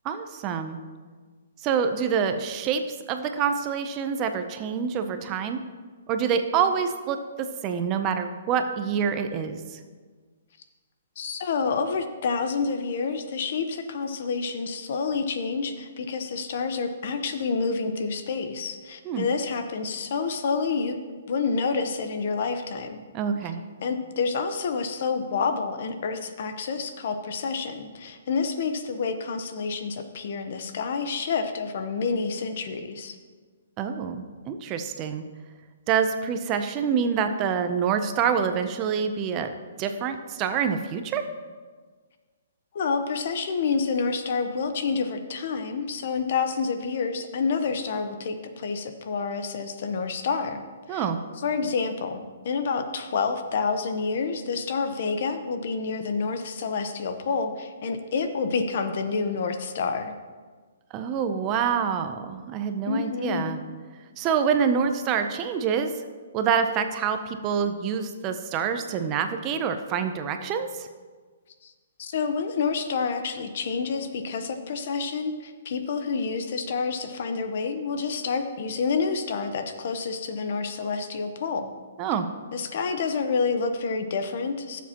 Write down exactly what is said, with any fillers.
Awesome. So, do the shapes of the constellations ever change over time? Or do they always look the same no matter what year it is? So, over thousands of years, the shapes of constellations slowly change because the stars are actually moving through space. And Hmm. this happens so slowly you wouldn't notice it in your lifetime. Okay. And there's also a slow wobble in Earth's axis called precession. And this makes the way constellations appear in the sky shift over many centuries. Oh, interesting. Does precession mean that the North Star will eventually be a different star in the future? Well, precession means the North Star will change over time, so in thousands of years, another star will take the place of Polaris as the North Star. Oh, For example, in about twelve thousand years, the star Vega will be near the North Celestial Pole and it will become the new North Star. oh, wow. I had no idea. hmm So, when the North Star changes, will that affect how people use the stars to navigate or find directions? So, when the North Star actually changes because of precession, people who use the stars to find their way will just start using the new star that's closest to the North Celestial Pole. The Oh, sky doesn't really look very different,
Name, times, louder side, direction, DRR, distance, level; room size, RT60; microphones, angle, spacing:
voice 1, 0.0-0.8 1.6-2.8 3.1-5.6 6.1-9.8 19.1-19.3 23.1-23.6 33.8-35.2 35.9-39.5 39.8-41.2 50.9-51.2 60.9-63.6 64.2-65.9 66.3-70.9 82.0-82.3, right 7 dB, 25° right, 8 dB, 0.5 m, -26 dB
voice 2, 11.2-21.0 21.3-23.0 23.8-33.2 42.7-50.6 50.9-51.1 51.4-60.1 62.9-63.6 71.6-71.7 72.0-81.7 82.5-84.8, left 5 dB, 55° left, 7 dB, 0.9 m, -28 dB
16.5 x 7.2 x 2.9 m, 1.5 s
hypercardioid pair, 160°, 0 cm